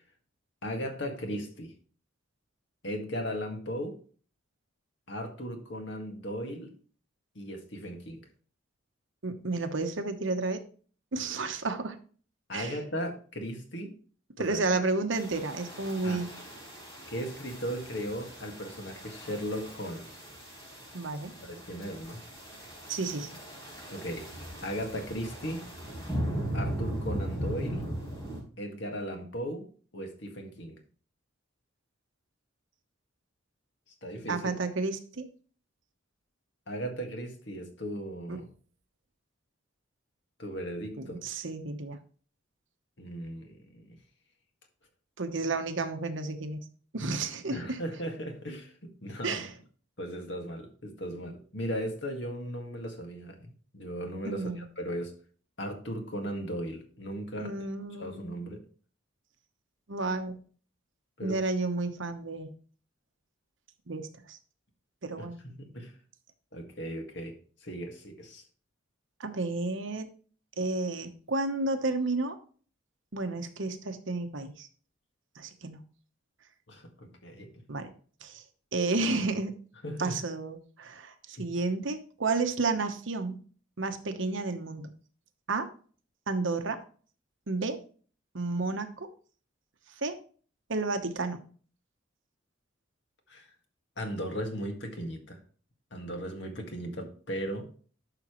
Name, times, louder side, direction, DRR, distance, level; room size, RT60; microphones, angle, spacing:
voice 1, 0.6-1.7 2.8-4.0 5.1-6.7 7.4-8.2 12.5-13.9 14.4-14.6 16.0-16.3 17.1-20.2 21.4-22.2 23.9-24.2 24.6-25.6 26.5-27.8 28.6-29.7 29.9-30.8 34.0-34.5 36.7-38.5 40.4-41.2 43.0-44.0 47.5-49.5 50.0-55.1 55.6-57.5 58.0-58.6 61.2-61.4 65.2-65.9 66.5-67.4 67.6-68.4 76.7-77.5 79.8-80.2 81.4-81.5 93.3-93.5 94.0-95.4 95.9-97.7, equal, 60° left, 3 dB, 1.8 m, -37 dB
voice 2, 9.2-10.6 11.1-12.0 12.5-12.7 14.4-16.3 20.9-21.3 22.9-23.3 34.3-35.3 38.3-38.4 41.0-42.0 45.2-46.6 46.9-47.8 49.2-49.5 54.2-54.6 57.4-58.3 59.9-60.4 61.2-62.5 63.9-64.4 65.0-65.4 69.2-70.1 70.6-72.4 73.1-74.7 75.4-75.8 77.7-77.9 78.2-78.4 78.7-79.5 80.0-83.4 83.8-84.9 85.5-85.7 86.3-86.8 87.5-87.8 88.3-89.1 90.0-90.2 90.7-91.4, right 3 dB, 65° right, 8 dB, 1.0 m, -31 dB
sound 1, 15.1-28.4, equal, 15° left, 4.4 m, -38 dB
11.5 x 5.9 x 3.1 m, 0.42 s
head